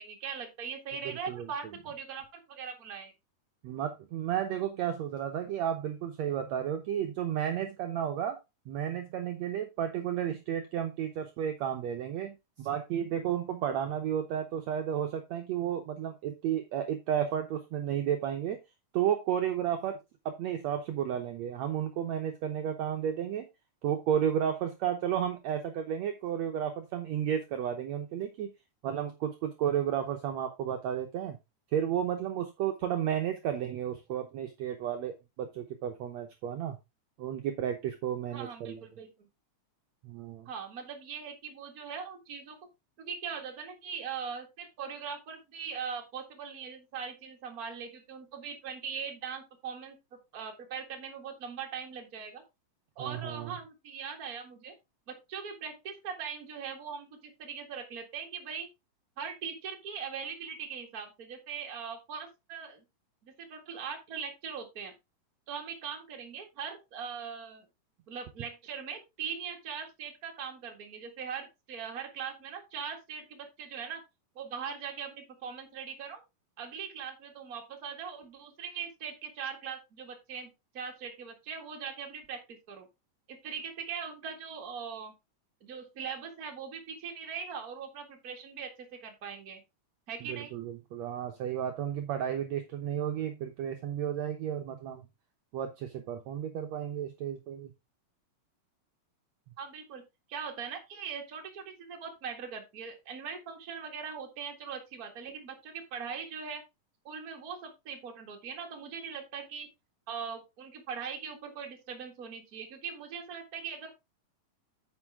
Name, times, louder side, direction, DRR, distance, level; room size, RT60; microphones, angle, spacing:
voice 1, 0.0-3.1 38.3-39.3 40.5-42.6 43.0-52.4 53.0-54.7 55.1-58.7 59.2-62.8 63.2-64.9 65.5-67.7 68.1-74.0 74.4-76.2 76.6-82.9 83.3-85.1 85.6-89.6 90.1-90.5 99.6-100.0 100.3-106.6 107.0-109.7 110.1-113.9, right 6 dB, 35° right, 3 dB, 1.8 m, -41 dB
voice 2, 1.0-1.5 3.6-8.4 8.7-18.6 18.9-20.0 20.3-23.5 23.8-28.5 28.8-31.4 31.7-36.8 37.2-38.8 40.0-40.5 53.0-53.6 90.2-95.0 95.5-97.7, right 9 dB, 70° right, 5 dB, 1.8 m, -32 dB
9.4 x 6.4 x 3.5 m, 0.23 s
omnidirectional pair, 3.8 m